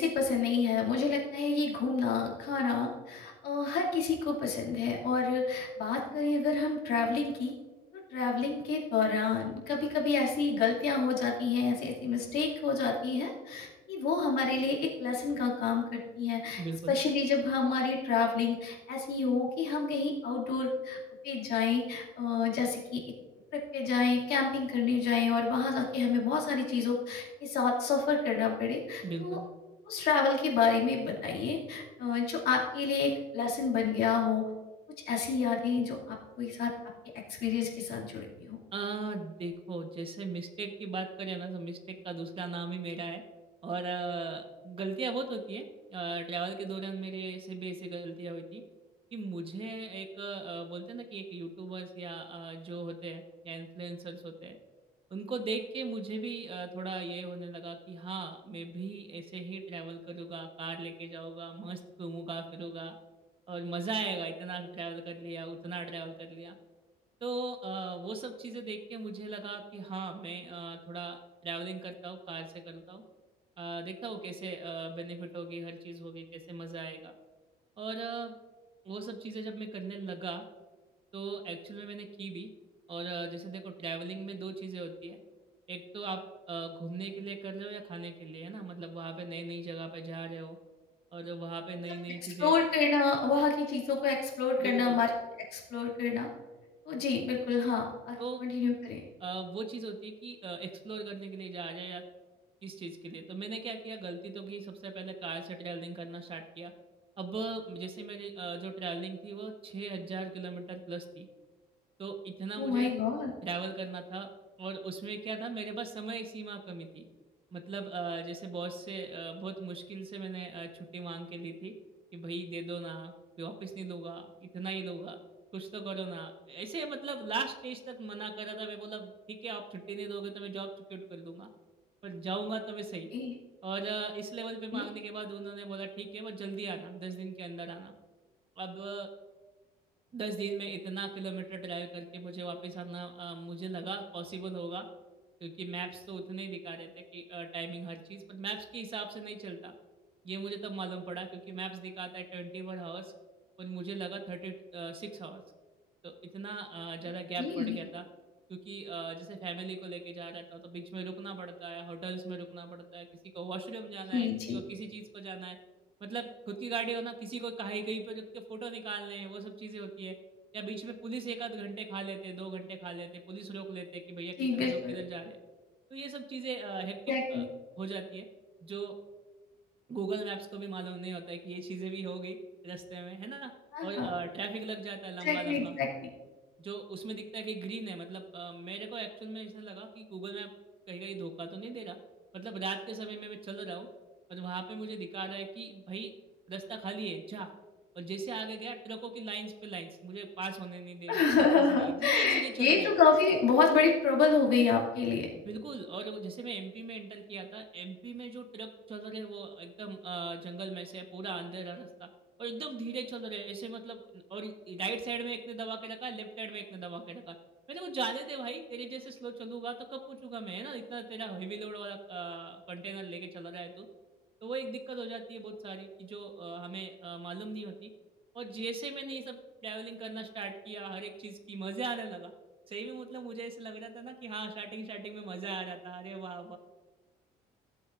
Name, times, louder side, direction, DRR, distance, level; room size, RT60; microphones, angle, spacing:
voice 1, 0.0-7.5 8.1-16.6 16.9-21.0 21.2-23.0 23.5-29.4 29.9-34.5 35.1-36.7 37.3-38.6 92.4-95.1 95.5-96.3 96.9-99.0 112.6-113.3 133.1-133.3 134.7-134.8 157.4-157.8 164.1-164.6 174.4-175.0 177.1-177.4 183.7-184.1 185.2-186.1 201.1-205.3, left 5 dB, 70° left, -2 dB, 2.5 m, -29 dB
voice 2, 16.6-17.0 29.0-29.5 38.7-43.2 43.6-48.6 49.1-54.6 55.1-62.9 63.5-66.5 67.2-73.0 73.6-77.1 77.8-78.3 78.8-80.4 81.1-82.5 82.9-85.2 85.7-86.2 86.5-90.6 91.1-92.5 94.6-95.0 98.2-98.4 99.2-102.0 102.6-106.7 107.2-111.3 112.0-112.9 113.4-114.3 114.6-117.0 117.5-121.7 122.1-125.2 125.5-131.5 132.0-133.1 133.6-137.9 138.6-139.1 140.1-144.8 145.4-149.7 150.2-153.1 153.6-155.4 156.0-158.0 158.5-163.1 163.3-165.6 166.0-170.1 170.5-175.4 175.9-177.4 177.8-178.2 178.6-178.9 179.9-182.4 182.6-183.5 183.8-185.8 186.6-190.5 190.9-192.0 192.3-193.9 194.3-196.1 196.5-197.5 197.9-202.9 205.4-212.1 212.4-217.3 217.7-223.9 224.4-227.9 228.3-232.3 232.7-236.6, right 4 dB, 30° right, 5 dB, 1.1 m, -39 dB
16.5 x 7.7 x 2.5 m, 1.3 s
cardioid pair, 110°, 17 cm